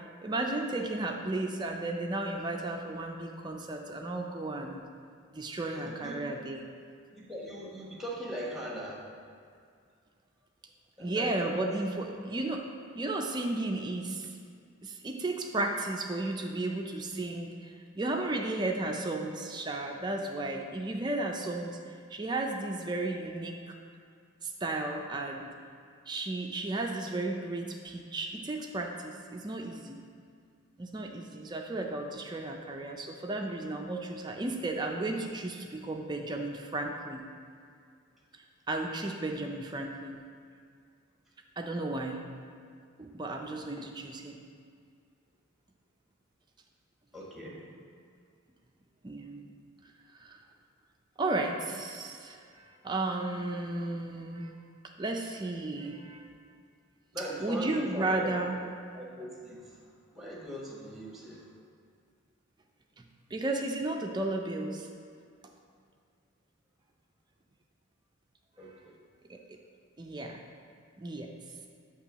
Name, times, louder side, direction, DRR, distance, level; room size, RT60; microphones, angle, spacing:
voice 1, 0.2-4.8 5.3-6.6 11.0-12.6 12.9-14.3 14.8-21.8 22.1-23.6 24.4-25.5 26.1-30.0 30.8-37.2 38.7-40.2 41.6-42.2 43.0-44.4 49.0-49.4 50.2-50.4 51.2-54.5 55.0-56.3 57.4-58.6 63.0-63.1 63.3-64.9 69.3-69.4 70.0-70.4 71.0-71.3, right 2 dB, 20° right, 2 dB, 0.3 m, -34 dB
voice 2, 5.7-6.4 7.1-9.1 11.0-11.6 47.1-47.6 57.1-58.4 58.9-59.8 60.1-61.5 68.6-68.9, equal, ahead, -3 dB, 0.9 m, -40 dB
8.3 x 3.0 x 6.0 m, 2.2 s
head